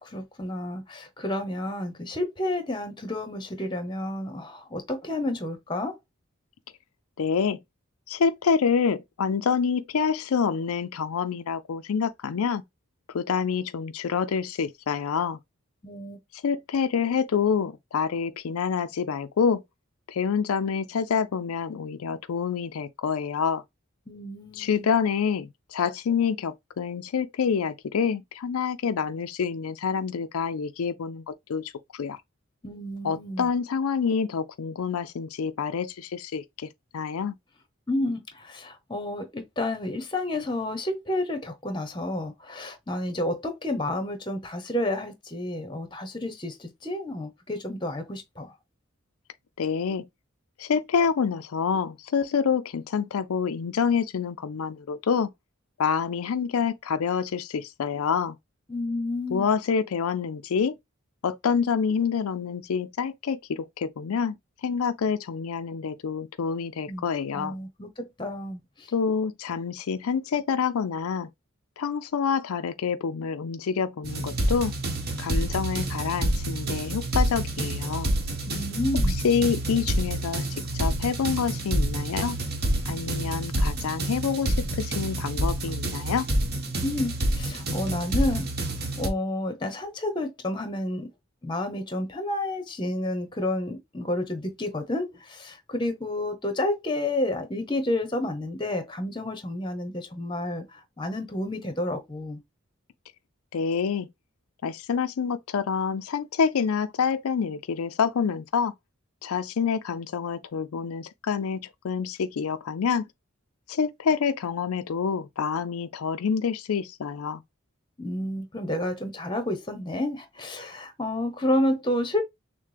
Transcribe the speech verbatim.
그렇구나. 그러면 그 실패에 대한 두려움을 줄이려면 어 어떻게 하면 좋을까? 네, 실패를 완전히 피할 수 없는 경험이라고 생각하면 부담이 좀 줄어들 수 있어요. 음. 실패를 해도 나를 비난하지 말고 배운 점을 찾아보면 오히려 도움이 될 거예요. 음. 주변에 자신이 겪은 실패 이야기를 편하게 나눌 수 있는 사람들과 얘기해 보는 것도 좋고요. 음. 어떤 상황이 더 궁금하신지 말해 주실 수 있겠나요? 음. 어 일단 일상에서 실패를 겪고 나서 나는 이제 어떻게 마음을 좀 다스려야 할지 어 다스릴 수 있을지 어 그게 좀 더 알고 싶어. 네. 실패하고 나서 스스로 괜찮다고 인정해 주는 것만으로도 마음이 한결 가벼워질 수 있어요. 음. 무엇을 배웠는지, 어떤 점이 힘들었는지 짧게 기록해 보면 생각을 정리하는 데도 도움이 될 음. 거예요. 어 그렇겠다. 또 잠시 산책을 하거나 평소와 다르게 몸을 움직여 보는 것도 감정을 가라앉히는 데 효과적이에요. 음. 혹시 이 중에서 직접 해본 것이 있나요? 아니면 가장 해보고 싶으신 방법이 있나요? 음. 어 나는 어 일단 산책을 좀 하면 마음이 좀 편해지는 그런 거를 좀 느끼거든. 그리고 또 짧게 아 일기를 써 봤는데 감정을 정리하는 데 정말 많은 도움이 되더라고. 네. 말씀하신 것처럼 산책이나 짧은 일기를 써보면서 자신의 감정을 돌보는 습관을 조금씩 이어가면 실패를 경험해도 마음이 덜 힘들 수 있어요. 음 그럼 내가 좀 잘하고 있었네. 어 그러면 또 실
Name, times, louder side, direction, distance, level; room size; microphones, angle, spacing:
voice 1, 0.0-6.0 15.8-16.2 24.1-24.8 32.6-33.5 37.9-48.5 58.7-59.4 66.9-67.1 67.3-68.9 78.4-79.2 86.8-88.7 89.0-91.1 91.4-102.4 118.0-122.2, left 1 dB, 20° left, 0.9 m, -30 dB
voice 2, 7.2-7.6 8.1-12.6 13.1-15.4 16.3-19.6 20.1-23.6 24.5-32.2 33.0-37.3 49.6-50.1 50.6-55.3 55.8-58.4 59.3-60.7 61.2-64.3 64.6-67.6 68.9-71.3 71.8-74.7 75.2-78.1 79.1-82.4 82.9-86.3 103.5-104.1 104.6-108.7 109.2-113.1 113.7-117.4, left 6 dB, 85° left, 0.4 m, -27 dB
sound 1, 74.0-89.1, right 1 dB, 45° right, 1.3 m, -28 dB
6.4 x 2.2 x 3.3 m
head